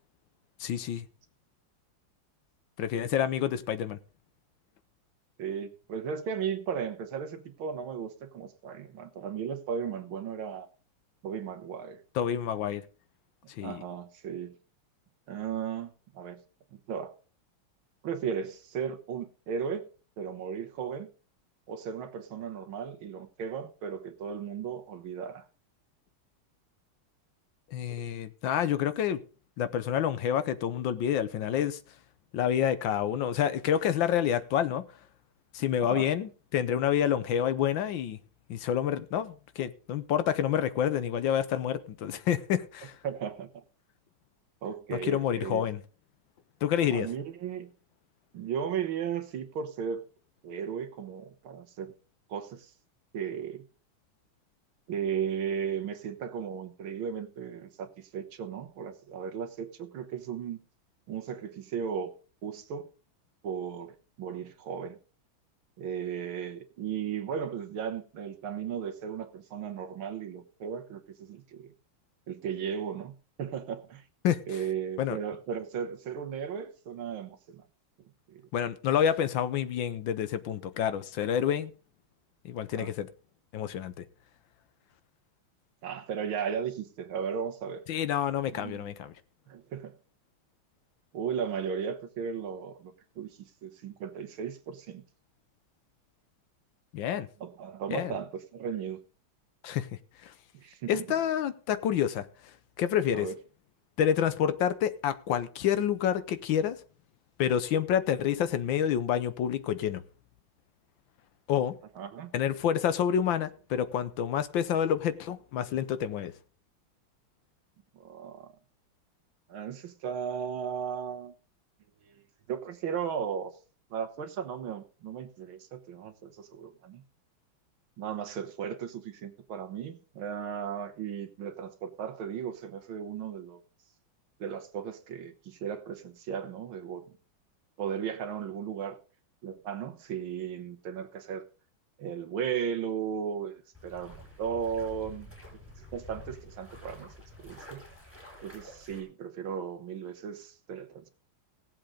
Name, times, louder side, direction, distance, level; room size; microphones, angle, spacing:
voice 1, 0.6-1.1 2.8-4.0 12.1-12.8 13.5-13.8 27.7-29.2 29.6-31.8 32.3-34.8 35.5-38.2 38.5-43.0 44.9-45.8 46.6-47.1 74.2-74.4 75.0-75.2 78.5-81.7 82.4-83.1 83.5-84.0 87.9-89.1 96.9-97.3 97.9-98.2 99.6-99.9 100.2-100.3 100.9-102.3 102.8-103.3 104.0-106.8 107.4-110.0 111.5-111.8 112.3-116.3, left 9 dB, 70° left, 1.5 m, -28 dB
voice 2, 5.4-10.7 11.2-12.0 13.6-14.6 15.3-16.4 16.7-17.1 18.0-19.9 20.2-21.1 21.7-25.5 35.8-36.1 43.0-43.6 44.6-45.6 46.9-47.7 48.3-50.0 50.4-51.9 52.3-52.7 53.1-53.6 54.9-60.6 61.1-62.1 62.4-62.9 63.4-65.0 65.8-71.7 72.3-73.1 73.4-74.0 74.5-77.6 78.3-78.4 82.8-82.9 85.8-87.8 88.5-88.8 89.5-90.0 91.1-95.0 97.4-99.0 100.5-101.0 103.1-103.4 112.0-112.3 118.0-118.5 119.5-121.3 122.0-122.1 122.5-123.5 123.9-127.0 128.0-133.6 134.4-137.0 137.8-139.0 139.4-141.4 142.0-145.3 145.9-147.8 148.4-151.1, right 7 dB, 75° right, 1.9 m, -36 dB
sound 1, 143.7-149.0, left 1 dB, 5° left, 5.0 m, -49 dB
17.5 x 7.7 x 3.8 m
omnidirectional pair, 2.3 m